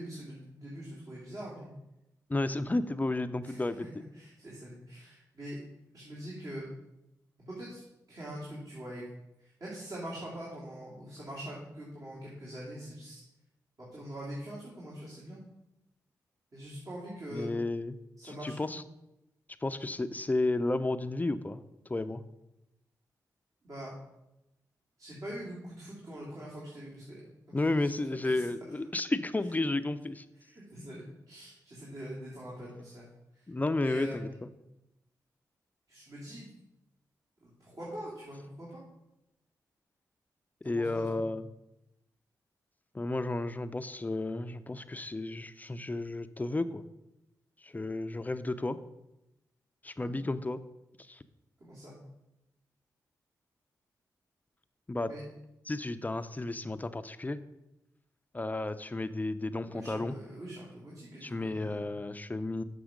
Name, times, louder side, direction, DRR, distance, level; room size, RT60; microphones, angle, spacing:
voice 1, 0.0-1.7 3.4-3.9 4.1-5.6 5.9-6.7 7.5-7.8 8.1-9.0 9.4-13.2 13.8-15.4 16.5-17.5 18.2-18.7 19.8-19.9 23.6-23.9 25.0-27.2 27.5-28.4 30.4-33.1 33.3-34.4 35.9-36.4 37.4-38.8 40.6-41.2 50.0-50.2 51.6-51.9 55.0-55.2 59.6-61.9, equal, 50° right, -6 dB, 2.9 m, -43 dB
voice 2, 2.3-3.9 17.3-17.9 18.2-18.8 19.6-21.6 21.9-22.2 27.5-30.2 33.5-34.3 40.6-41.5 42.9-46.8 47.6-48.8 49.8-50.6 51.1-51.2 54.9-55.1 55.7-57.4 58.3-60.2 61.2-62.6, left 2 dB, 25° left, 11 dB, 0.6 m, -32 dB
7.2 x 6.1 x 5.1 m, 0.91 s
cardioid pair, 55°, 7 cm